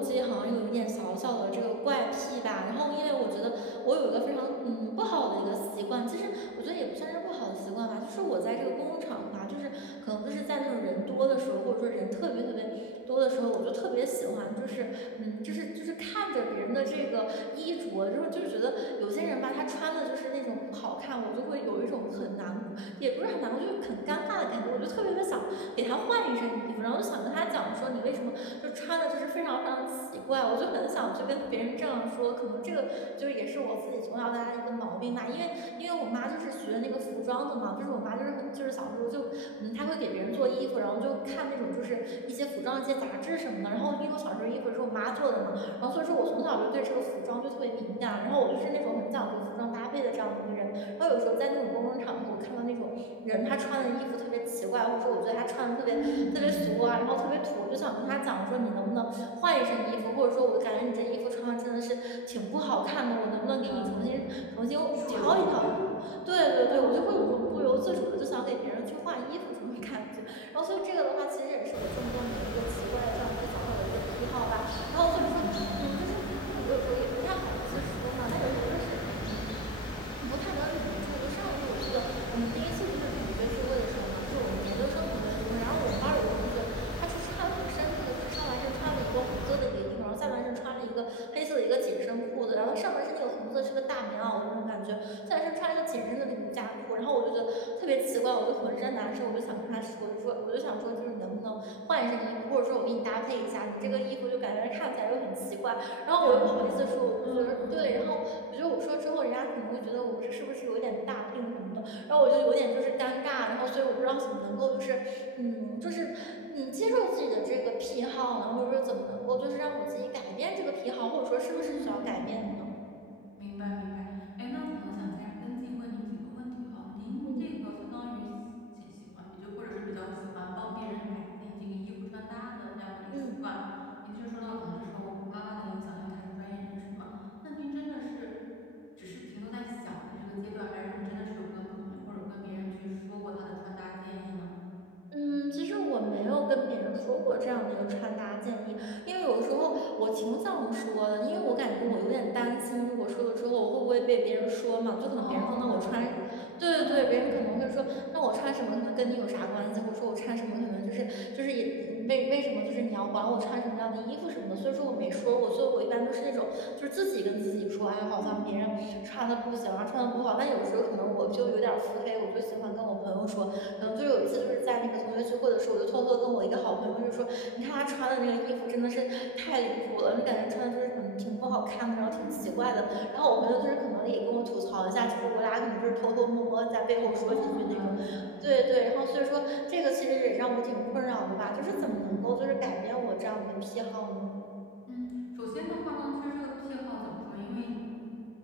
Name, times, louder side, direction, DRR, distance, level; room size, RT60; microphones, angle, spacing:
voice 1, 0.0-29.9 30.1-52.9 53.2-56.0 56.3-75.4 75.8-76.2 76.5-79.0 79.3-79.6 80.2-108.2 108.5-122.7 127.2-127.5 133.1-133.4 145.1-194.3, right 3 dB, 75° right, 4 dB, 0.3 m, -31 dB
voice 2, 55.9-56.7 63.6-64.4 65.0-65.7 66.6-67.8 75.1-75.9 106.2-106.9 107.2-108.0 121.5-122.5 123.4-124.0 124.4-128.3 128.8-133.5 134.0-137.0 137.4-138.3 139.0-144.5 155.2-156.0 156.8-157.6 168.2-168.6 182.1-182.9 183.2-183.6 187.0-188.7 191.7-192.4 194.9-197.9, left 1 dB, 70° left, -4 dB, 0.7 m, -38 dB
sound 1, 71.7-89.6, left 1 dB, 25° left, 0.3 m, -37 dB
5.3 x 2.2 x 2.2 m, 2.8 s
head